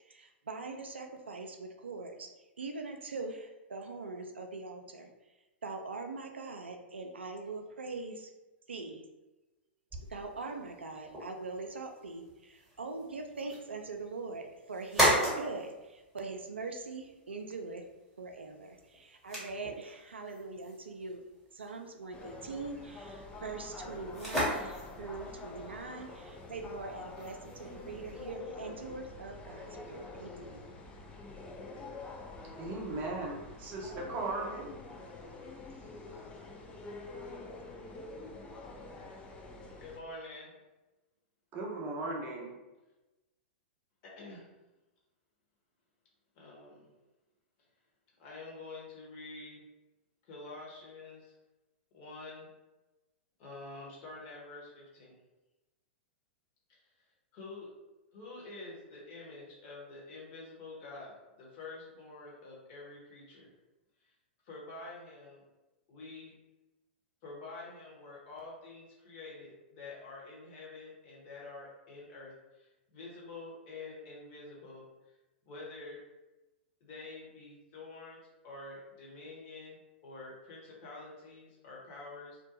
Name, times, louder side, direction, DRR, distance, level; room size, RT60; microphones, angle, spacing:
voice 1, 0.0-2.3 2.6-5.1 5.6-8.3 8.7-9.0 10.1-17.8 18.2-21.2 21.5-30.7, right 3 dB, 75° right, 4 dB, 0.3 m, -42 dB
sound 1, 9.9-28.3, equal, ahead, 1.2 m, -37 dB
sound 2, 22.1-40.0, left 2 dB, 20° left, 0.4 m, -47 dB
voice 2, 32.6-34.7 41.5-42.5, right 2 dB, 30° right, -1 dB, 0.6 m, -37 dB
voice 3, 39.7-40.5 44.2-44.5 46.3-46.9 48.2-49.6 50.2-51.3 51.9-52.5 53.4-55.2 56.7-56.8 57.3-57.7 58.1-63.5 64.4-65.4 65.9-66.3 67.2-75.1 75.5-76.0 76.8-82.4, left 3 dB, 40° left, -4 dB, 1.0 m, -47 dB
2.5 x 2.1 x 3.0 m, 1.1 s
figure-of-eight pair, 100°, 6 cm